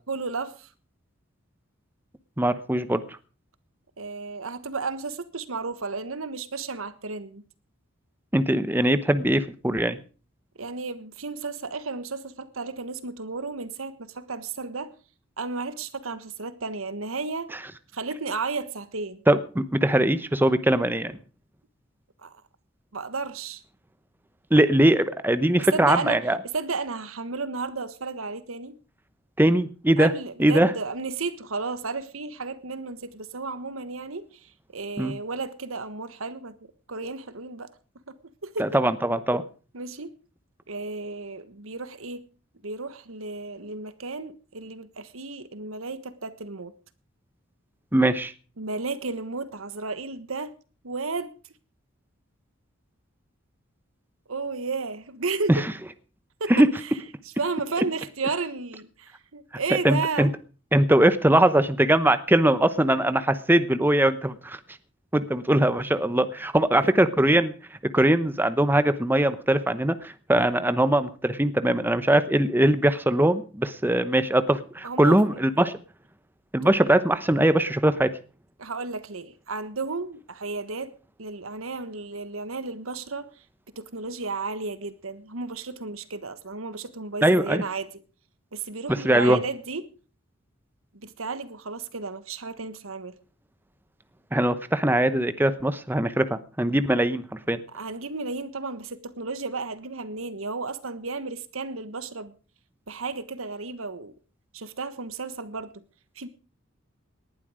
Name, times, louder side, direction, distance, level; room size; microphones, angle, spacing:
voice 1, 0.1-0.7 4.0-7.4 10.6-14.9 15.4-17.5 17.9-19.2 22.2-22.4 22.9-23.6 25.6-28.8 30.0-36.5 36.9-37.7 38.1-38.2 38.4-38.7 39.7-40.1 40.7-42.3 42.6-46.7 48.6-50.5 50.8-51.3 54.3-55.6 56.4-56.9 57.4-60.3 66.8-66.9 74.8-75.4 76.6-76.7 78.6-80.9 81.2-83.3 83.8-87.9 88.5-89.8 91.0-93.2 97.7-102.3 102.9-104.1 104.5-105.8 106.2-106.3, right 4 dB, 90° right, 1.4 m, -33 dB
voice 2, 2.4-3.0 8.3-10.0 19.3-21.1 24.5-26.4 29.4-30.1 30.4-30.7 35.0-35.1 38.6-39.4 47.9-48.3 55.5-55.6 56.5-56.7 59.8-60.3 60.7-64.6 65.1-67.5 67.9-75.7 76.5-78.1 87.2-87.6 88.9-89.4 94.3-97.6, right 1 dB, 10° right, 0.8 m, -21 dB
19.0 x 11.5 x 4.9 m
head